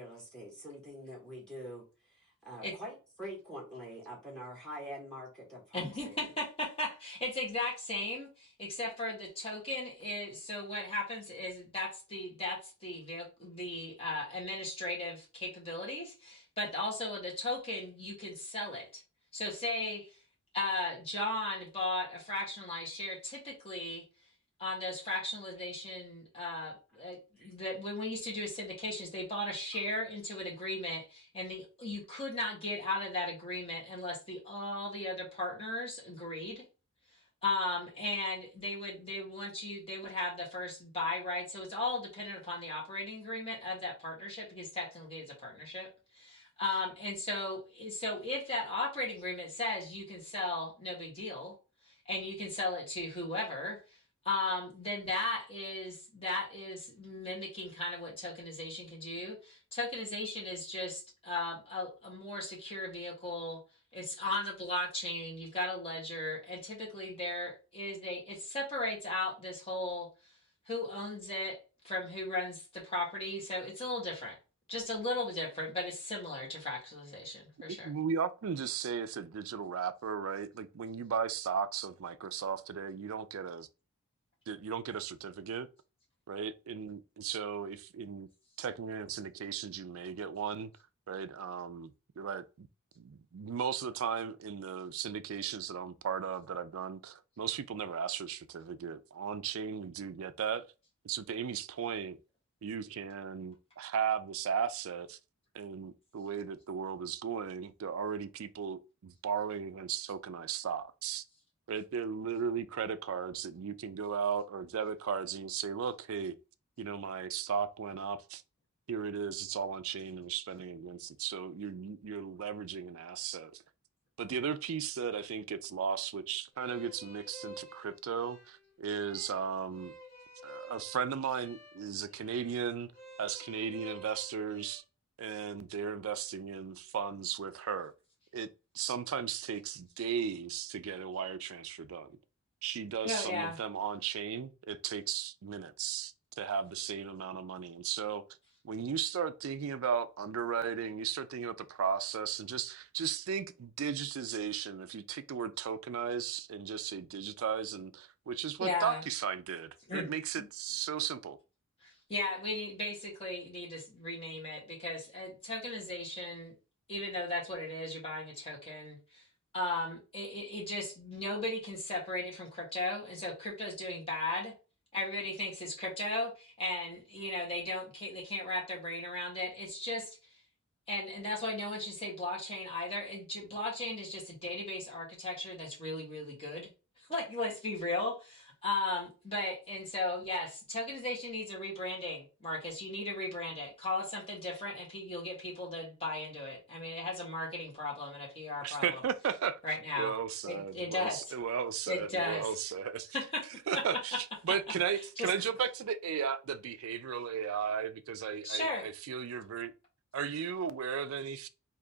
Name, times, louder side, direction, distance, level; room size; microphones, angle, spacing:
voice 1, 0.0-1.8 2.2-6.1 27.4-27.5, equal, 5° left, 1.4 m, -45 dB
voice 2, 5.7-19.0 19.3-20.1 20.5-24.0 24.6-36.6 37.4-45.9 46.2-51.5 52.1-53.8 54.3-63.6 63.9-70.1 70.7-71.6 71.8-74.4 74.7-77.9 143.0-143.6 158.6-159.0 159.9-160.1 160.4-160.5 162.1-166.5 166.9-169.2 169.5-174.5 174.9-180.2 180.9-186.7 187.1-199.0 199.6-200.1 200.5-201.2 201.9-202.5 203.1-203.4 203.7-203.8 204.9-205.3 208.4-208.9, left 2 dB, 25° left, 1.6 m, -36 dB
voice 3, 77.7-83.7 84.5-85.7 86.3-88.3 88.6-90.7 91.1-92.7 93.0-100.7 101.0-102.2 102.6-105.2 105.5-111.2 111.7-116.4 116.8-118.4 118.9-123.6 124.2-129.9 130.4-132.9 133.2-134.8 135.2-137.9 138.3-138.5 138.7-142.2 142.6-148.2 148.6-161.4 198.6-199.6 200.0-203.1 203.7-209.7 210.1-211.5, right 7 dB, 75° right, 0.4 m, -36 dB
sound 1, 126.6-134.8, equal, 40° left, 1.7 m, -52 dB
3.8 x 2.8 x 3.4 m
head